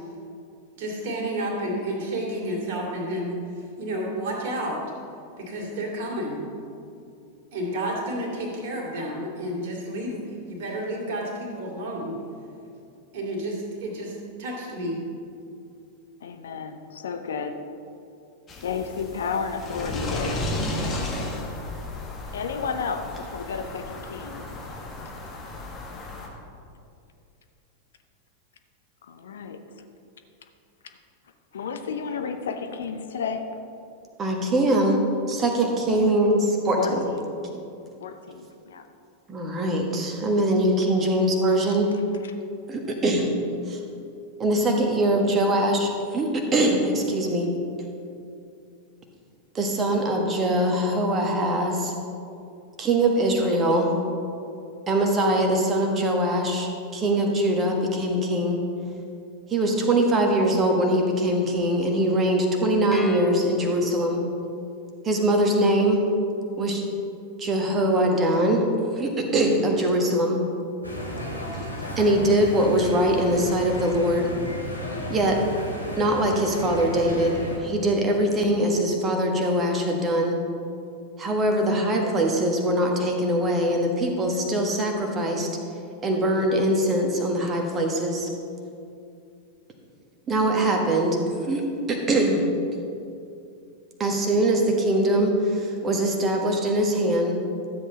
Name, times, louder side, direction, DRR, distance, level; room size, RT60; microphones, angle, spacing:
voice 1, 0.7-4.8 5.4-6.4 7.5-12.2 13.1-15.0, right 1 dB, 50° right, -1 dB, 2.4 m, -31 dB
voice 2, 16.2-17.6 18.6-20.4 22.3-24.5 29.1-29.8 30.8-31.0 31.5-33.5 36.8-37.3 38.0-38.9 41.7-41.8 42.2-42.3, left 5 dB, 65° left, 7 dB, 0.7 m, -32 dB
sound 1, 18.5-26.3, left 2 dB, 25° left, 1.7 m, -33 dB
voice 3, 34.2-35.0 35.3-37.0 37.5-37.6 39.3-41.9 42.7-43.3 43.7-43.8 44.4-47.5 49.5-51.9 52.8-53.9 54.9-58.6 59.5-64.2 65.0-66.0 66.6-66.8 67.4-68.7 68.9-70.4 72.0-74.3 75.1-75.4 76.0-80.4 81.2-85.5 86.0-88.3 90.3-92.5 94.0-97.4, right 1 dB, 25° right, 2 dB, 1.5 m, -22 dB
sound 2, 62.9-64.3, left 1 dB, ahead, 1.2 m, -39 dB
sound 3, 70.8-77.6, equal, 85° left, 1.5 m, -34 dB
12.5 x 7.7 x 4.0 m, 2.5 s
figure-of-eight pair, 90°, 0 cm